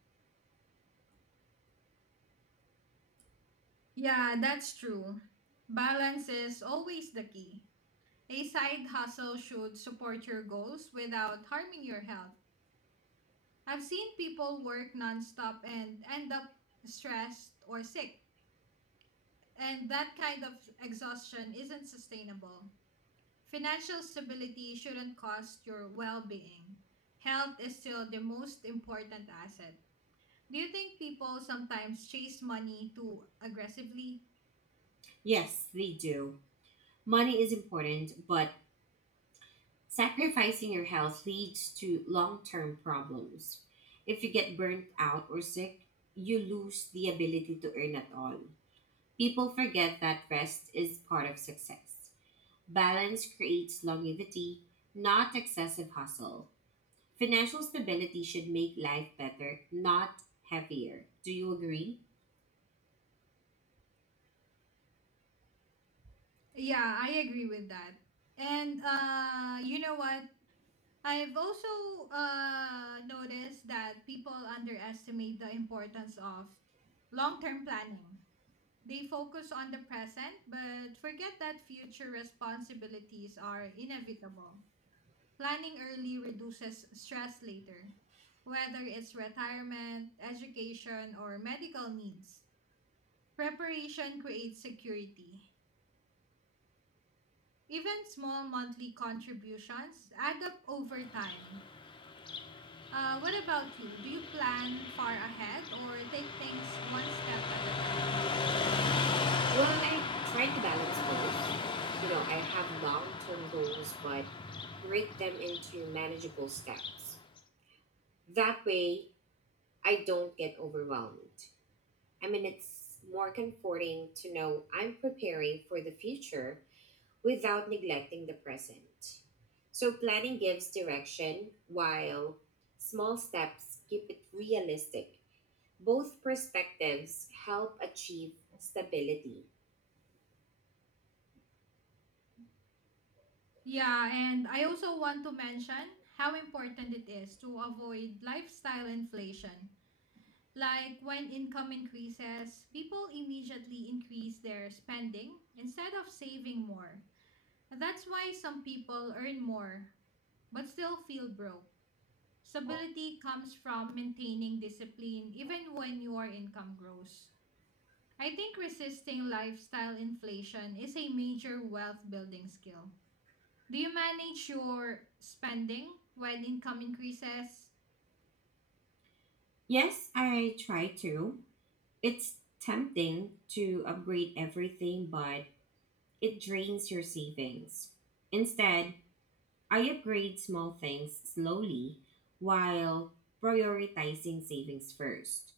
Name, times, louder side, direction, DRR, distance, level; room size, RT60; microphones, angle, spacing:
voice 1, 4.0-5.2 5.7-7.6 8.3-12.3 13.7-16.4 16.8-18.1 19.6-22.7 23.5-26.8 27.2-29.7 30.5-34.2 66.5-67.9 68.4-70.2 71.0-76.5 77.1-78.2 78.8-84.6 85.4-87.9 88.5-92.2 93.4-95.4 97.7-101.6 102.9-108.2 143.6-149.7 150.5-157.0 157.7-159.9 160.5-161.6 162.4-167.3 168.2-172.9 173.7-177.4, right 4 dB, 65° right, 5 dB, 1.2 m, -39 dB
voice 2, 35.0-36.4 37.1-38.5 39.4-39.5 40.0-43.6 44.1-45.7 46.2-48.5 49.2-51.8 52.7-54.6 54.9-56.4 57.2-60.1 60.5-61.9 109.5-111.3 112.0-114.3 114.8-117.2 118.3-119.1 119.8-121.5 122.2-122.6 123.0-126.9 127.2-129.2 129.7-132.3 132.9-133.5 133.9-134.0 134.3-135.0 135.8-138.3 138.8-139.4 162.7-162.8 179.7-181.4 182.0-182.3 182.6-185.4 186.2-187.7 188.3-188.9 189.7-191.1 191.4-191.9 192.4-193.1 193.4-195.4, right 4 dB, 30° right, 6 dB, 0.5 m, -35 dB
Car passing by, 101.1-117.0, left 4 dB, 25° left, 0.5 m, -37 dB
6.7 x 5.3 x 4.4 m, 0.32 s
head